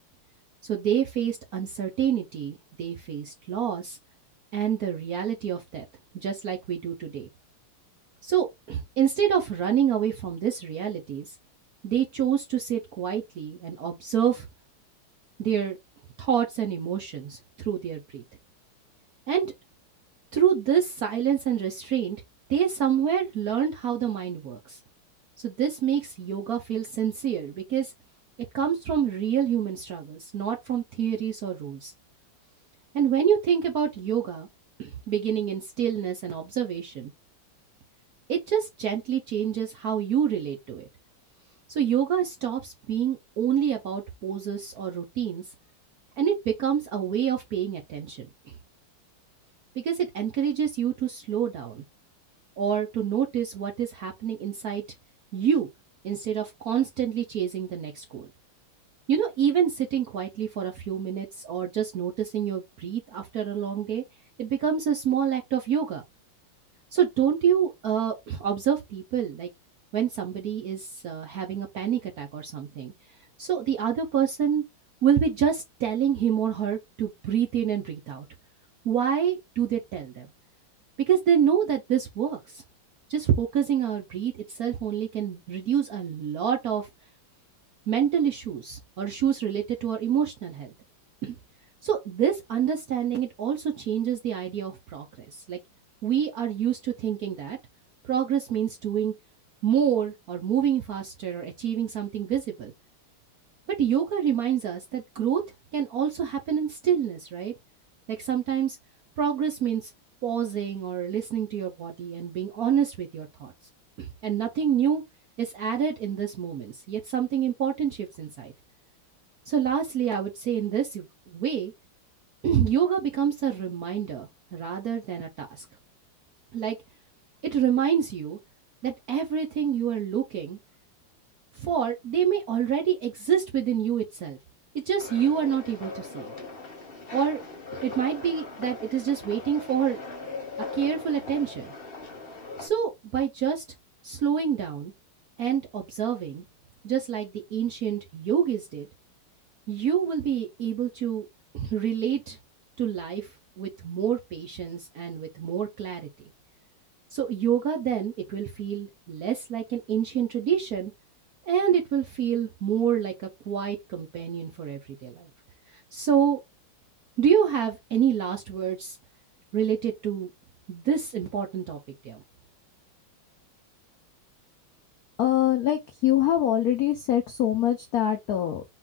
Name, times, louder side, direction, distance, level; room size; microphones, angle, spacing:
voice 1, 0.7-4.0 4.5-5.8 6.1-7.3 8.2-11.3 11.8-14.5 15.4-15.8 16.2-18.2 19.3-19.5 20.3-22.2 22.5-24.8 25.4-27.9 28.5-31.9 32.9-34.5 34.8-37.1 38.3-40.8 41.7-45.4 46.2-48.3 49.8-51.8 52.6-54.8 55.3-55.7 56.0-58.2 59.1-64.0 64.4-66.0 66.9-69.5 69.9-72.9 73.4-74.6 75.0-78.2 78.8-80.3 81.1-82.6 83.1-86.9 87.9-90.7 91.2-91.3 91.8-95.1 95.3-95.6 96.0-97.6 98.0-99.1 99.6-102.7 103.8-105.4 105.7-107.5 108.1-108.8 109.2-109.9 110.2-113.5 114.0-115.0 115.4-118.5 119.5-121.7 122.4-125.6 126.5-126.8 127.4-128.4 128.8-130.6 131.6-134.4 134.9-136.3 137.1-137.4 137.7-140.0 140.7-141.7 142.6-143.6 144.0-144.9 145.4-146.4 146.8-148.9 149.7-151.2 151.5-152.4 152.8-153.3 153.6-156.1 157.1-160.9 161.5-165.3 165.9-166.4 167.2-169.0 169.5-170.3 170.7-171.8 172.0-172.2, right 8 dB, 65° right, 0.9 m, -27 dB
sound 1, 135.0-142.7, left 3 dB, 35° left, 1.0 m, -40 dB
voice 2, 175.2-178.6, left 11 dB, 85° left, 0.8 m, -24 dB
4.3 x 2.5 x 3.7 m
omnidirectional pair, 2.4 m